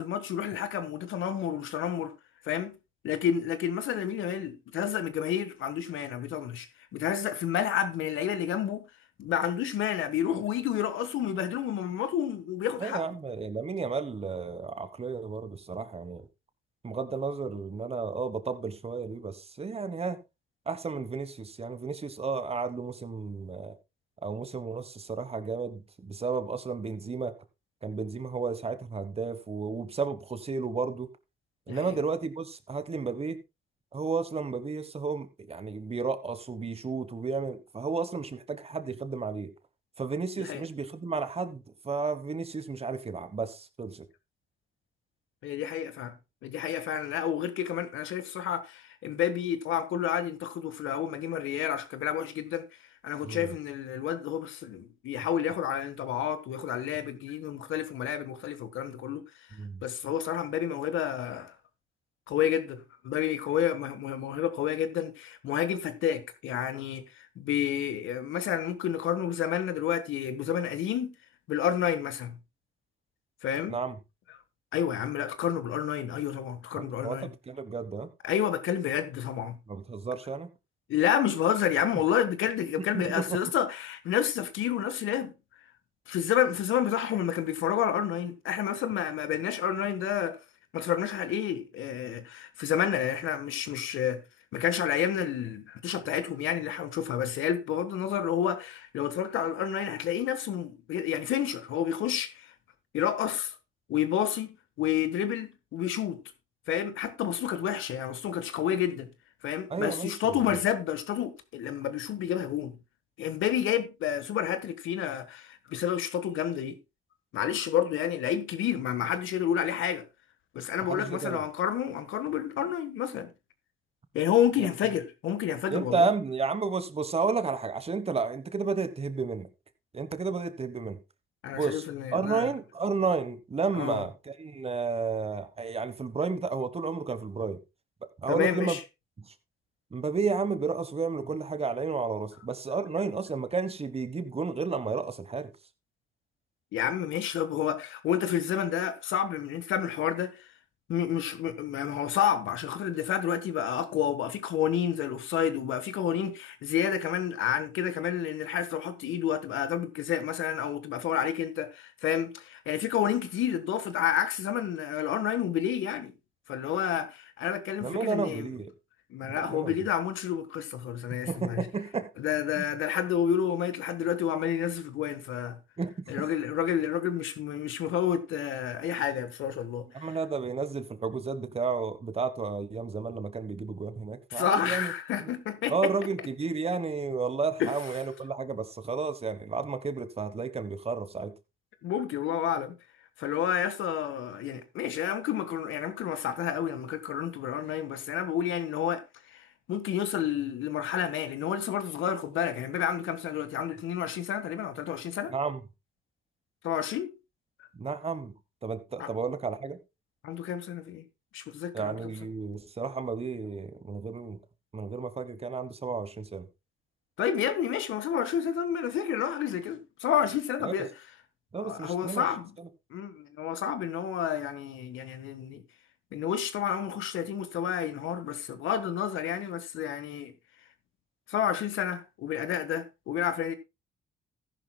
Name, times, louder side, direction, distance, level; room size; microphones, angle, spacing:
voice 1, 0.0-2.1 2.4-2.7 3.0-6.7 6.9-8.8 9.2-13.0 31.7-32.0 40.4-40.6 45.4-46.1 46.4-52.7 53.0-59.2 59.8-61.5 62.3-71.1 71.5-72.4 73.4-73.8 74.7-77.3 78.2-79.6 80.9-85.3 86.1-90.4 90.7-94.2 94.5-102.5 102.9-103.5 103.9-106.2 106.7-109.1 109.4-112.8 113.2-116.8 117.3-120.0 120.5-123.3 124.1-126.1 131.4-132.5 133.8-134.0 138.3-138.8 146.7-150.5 150.9-166.1 166.5-168.5 169.1-171.6 172.2-175.6 176.1-180.0 184.3-185.9 187.6-187.7 191.8-192.8 193.2-199.0 199.3-205.3 206.6-207.1 209.0-209.1 210.2-211.0 211.3-212.0 217.2-220.9 221.6-222.5 222.9-225.6 226.1-230.3 231.3-233.5, left 10 dB, 80° left, 1.6 m, -30 dB
voice 2, 12.8-16.3 16.8-20.2 20.7-23.7 24.2-27.3 27.8-31.1 31.7-33.4 33.9-39.5 40.0-44.0 53.2-53.5 59.5-59.8 73.7-74.0 76.8-78.1 79.7-80.5 82.9-83.4 109.7-110.6 120.8-121.4 124.6-124.7 125.7-129.5 129.9-131.0 131.5-131.9 132.1-137.6 138.0-138.8 139.2-139.3 139.9-145.5 167.8-168.7 169.2-169.7 171.3-172.1 172.6-172.7 175.8-176.3 179.9-184.9 185.2-185.3 185.7-191.3 205.3-205.6 207.7-208.3 208.6-209.8 211.7-214.4 214.7-216.5 220.6-220.7 221.5-222.2 222.6-222.7, right 4 dB, 30° right, 1.3 m, -32 dB
14.0 x 11.0 x 2.3 m
cardioid pair, 90°, 20 cm